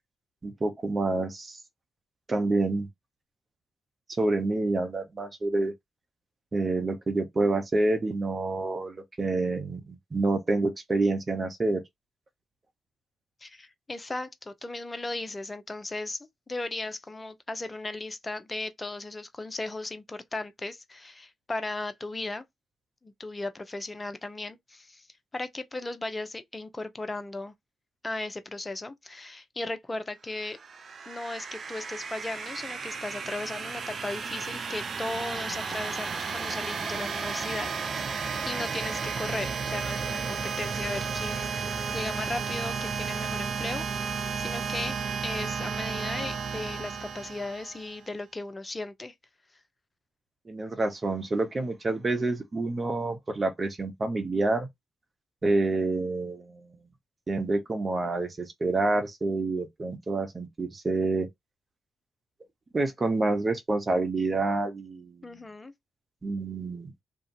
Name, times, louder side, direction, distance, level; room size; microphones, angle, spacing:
voice 1, 0.4-1.6 2.3-2.9 4.2-5.7 6.5-11.8 50.5-54.7 55.4-56.9 57.3-61.3 62.7-65.4 66.2-66.9, right 2 dB, 35° right, 1.1 m, -28 dB
voice 2, 13.4-22.5 23.0-25.1 25.3-27.5 28.0-30.6 31.1-44.1 44.4-49.1 65.2-65.7, left 2 dB, 30° left, 0.8 m, -36 dB
sound 1, 30.4-48.1, right 5 dB, 55° right, 0.5 m, -33 dB
2.8 x 2.5 x 2.5 m
hypercardioid pair, 40°, 0 cm